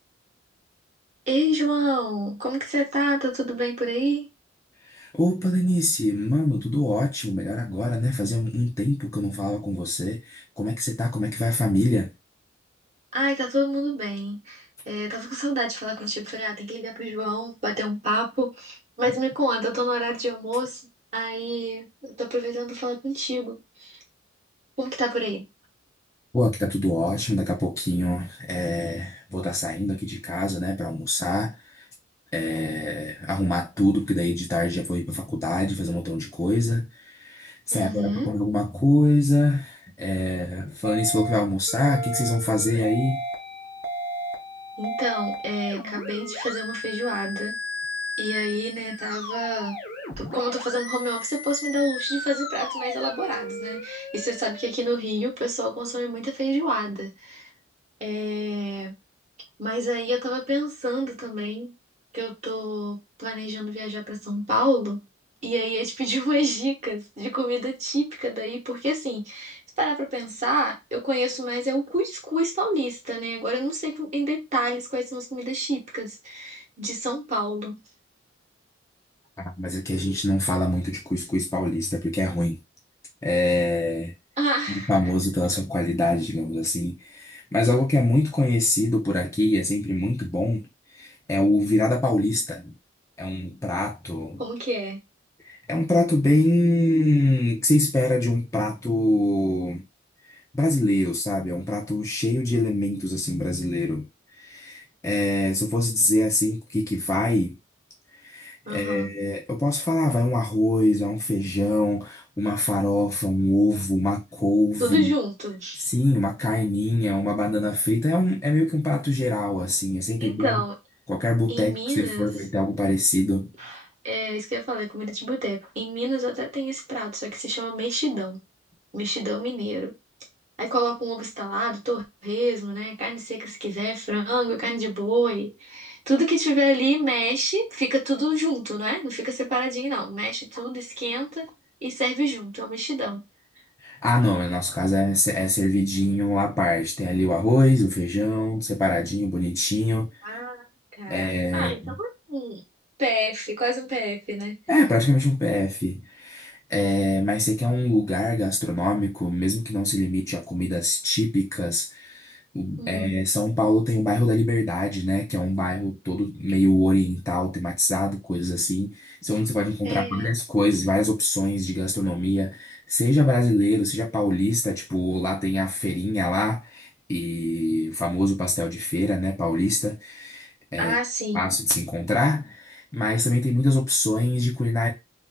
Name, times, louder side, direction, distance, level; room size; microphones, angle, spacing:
voice 1, 1.3-4.3 13.1-20.8 21.1-23.9 24.8-25.4 37.7-38.3 44.8-47.5 48.2-49.7 50.2-57.5 58.0-58.9 59.6-61.7 62.1-65.0 65.4-77.8 84.4-84.9 94.4-95.0 108.7-109.1 114.8-115.9 120.2-120.7 121.5-122.3 123.6-128.4 128.9-129.9 130.6-141.5 141.8-143.2 150.2-150.6 151.0-152.6 153.0-154.6 162.8-163.2 169.8-170.3 180.8-181.4, equal, 35° right, 1.0 m, -27 dB
voice 2, 4.9-12.1 26.3-31.8 32.3-43.2 79.4-82.6 83.2-84.1 84.7-90.7 90.9-92.7 93.2-94.4 95.4-99.8 100.3-104.1 104.4-107.5 108.2-115.1 115.8-120.6 121.1-123.5 143.8-150.4 151.1-151.9 154.7-181.0 181.3-184.9, left 1 dB, 15° left, 0.4 m, -24 dB
sound 1, 40.8-41.3 41.8-42.3 42.8-43.3 43.8-44.3 44.8-45.3, right 2 dB, 60° right, 0.6 m, -30 dB
sound 2, 41.7-54.7, left 2 dB, 50° left, 0.7 m, -36 dB
3.4 x 2.5 x 2.2 m
head